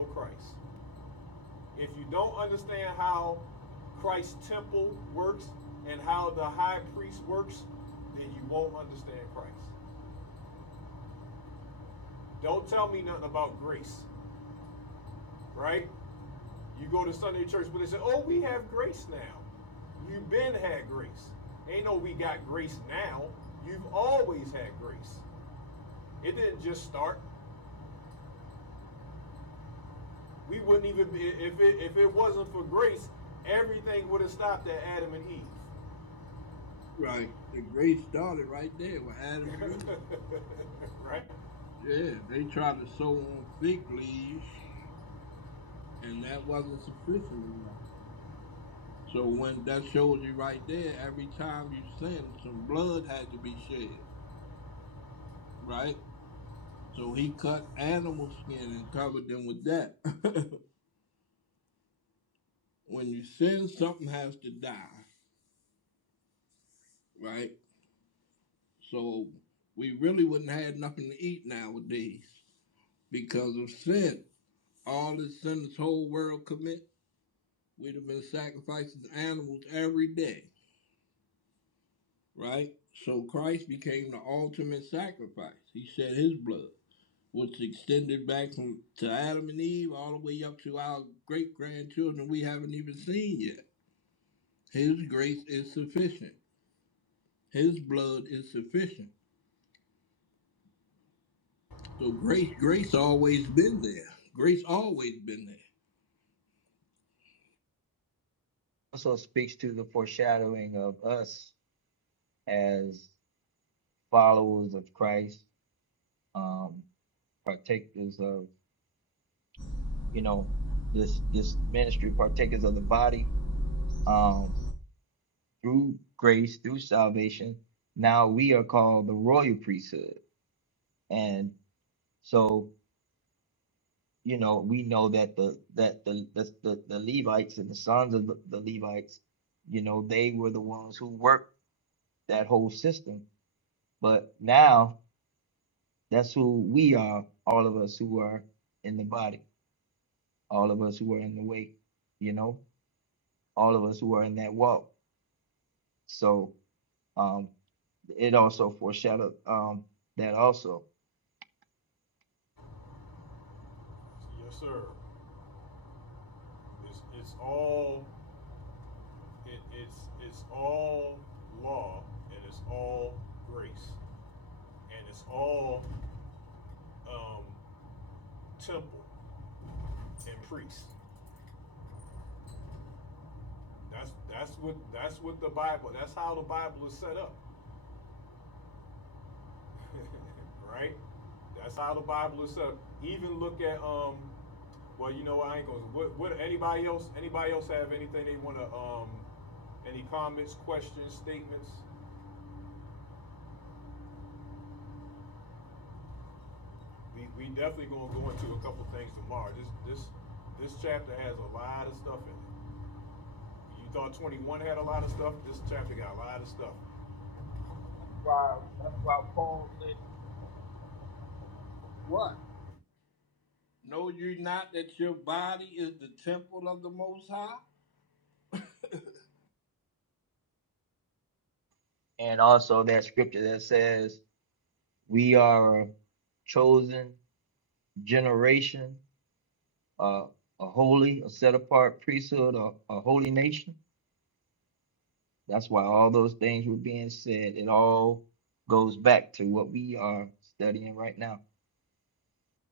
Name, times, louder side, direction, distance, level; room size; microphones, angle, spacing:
voice 1, 0.0-37.8 38.7-41.9 42.2-42.6 43.5-43.6 44.2-47.2 47.7-49.4 49.7-50.0 50.6-53.0 53.4-57.2 58.0-58.2 58.5-59.1 101.7-102.3 162.6-218.3 219.0-219.1 220.0-222.1, left 2 dB, 70° left, 2.9 m, -36 dB
voice 2, 37.0-39.9 41.8-44.8 46.0-47.7 49.1-54.0 55.6-55.9 56.9-60.5 62.9-65.0 67.2-67.5 68.8-69.4 69.8-72.2 73.1-74.2 74.9-76.8 77.8-80.4 82.4-82.7 82.9-86.7 87.3-93.6 94.7-96.3 97.5-99.1 102.0-105.7 218.2-219.9 222.1-222.4 223.8-227.6 228.5-229.2, left 6 dB, 85° left, 0.9 m, -32 dB
voice 3, 108.9-111.4 112.5-113.0 114.1-115.3 116.3-116.8 117.5-118.5 120.1-120.5 120.9-123.2 124.1-124.5 125.6-126.0 126.2-127.5 128.0-130.1 131.1-131.5 132.3-132.6 134.3-139.0 139.7-141.4 142.3-143.2 144.0-144.9 146.1-148.4 148.8-149.4 150.5-151.6 152.2-152.6 153.6-154.8 156.1-156.5 157.2-157.5 158.1-159.8 160.2-160.8 232.2-234.1 235.1-235.9 236.5-237.1 238.0-239.0 240.0-240.3 240.6-243.6 245.5-248.2 248.7-250.3 250.6-251.4, right 6 dB, 80° right, 0.8 m, -26 dB
sound 1, 119.6-124.7, equal, 10° left, 6.8 m, -31 dB
13.0 x 5.8 x 5.9 m
wide cardioid pair, 70°, 37 cm